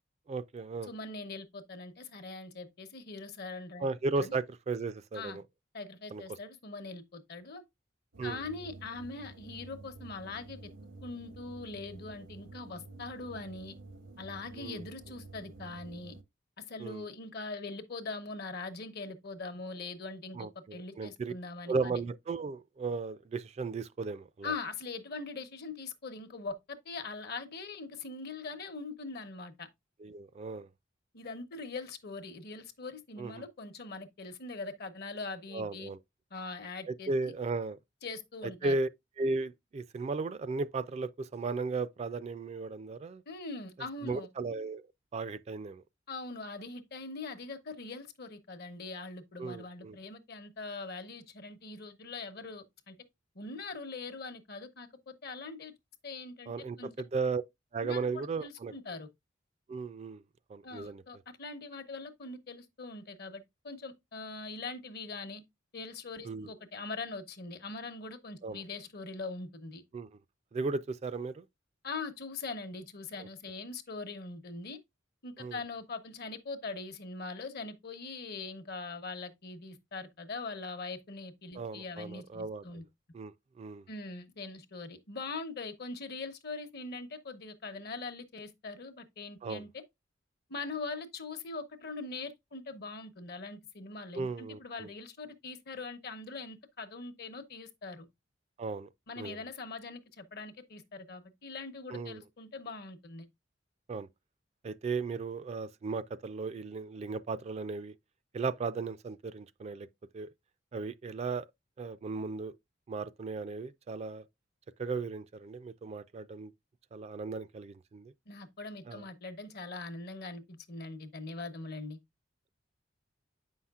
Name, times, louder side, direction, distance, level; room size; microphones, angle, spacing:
voice 1, 0.3-0.9 3.8-5.4 6.1-6.2 8.2-8.4 14.6-14.8 16.8-17.0 20.3-21.3 21.7-24.5 30.0-30.7 33.2-33.4 35.5-36.0 36.9-37.8 38.6-38.9 39.2-43.2 44.0-44.8 45.1-45.8 49.4-50.0 56.5-57.4 57.7-58.7 59.7-60.2 60.5-61.0 66.2-66.5 68.4-68.6 69.9-70.2 70.5-71.5 73.2-73.3 75.4-75.6 81.5-82.8 83.1-83.8 89.4-89.6 94.1-94.9 98.6-98.9 99.2-99.4 101.9-102.2 103.9-104.1 104.6-107.9 108.3-109.9 110.1-110.3 110.7-111.5 111.8-112.6 112.9-114.2 114.8-116.5 116.9-118.1 118.9-119.0, right 4 dB, 35° right, 0.3 m, -36 dB
voice 2, 0.8-3.9 4.2-4.3 5.1-5.4 5.7-7.6 8.2-10.7 11.0-13.8 14.2-16.2 16.6-22.0 24.4-26.5 26.8-29.7 31.1-35.9 36.3-37.3 38.0-38.7 43.3-44.3 46.1-53.0 53.3-55.7 56.0-56.9 57.8-59.1 60.6-65.4 65.7-69.8 71.8-74.8 75.2-82.8 83.9-89.8 90.5-98.1 99.1-103.3 118.3-122.0, left 3 dB, 60° left, 0.9 m, -42 dB
sound 1, 8.1-16.2, right 2 dB, 75° right, 0.8 m, -50 dB
8.0 x 5.6 x 2.3 m
head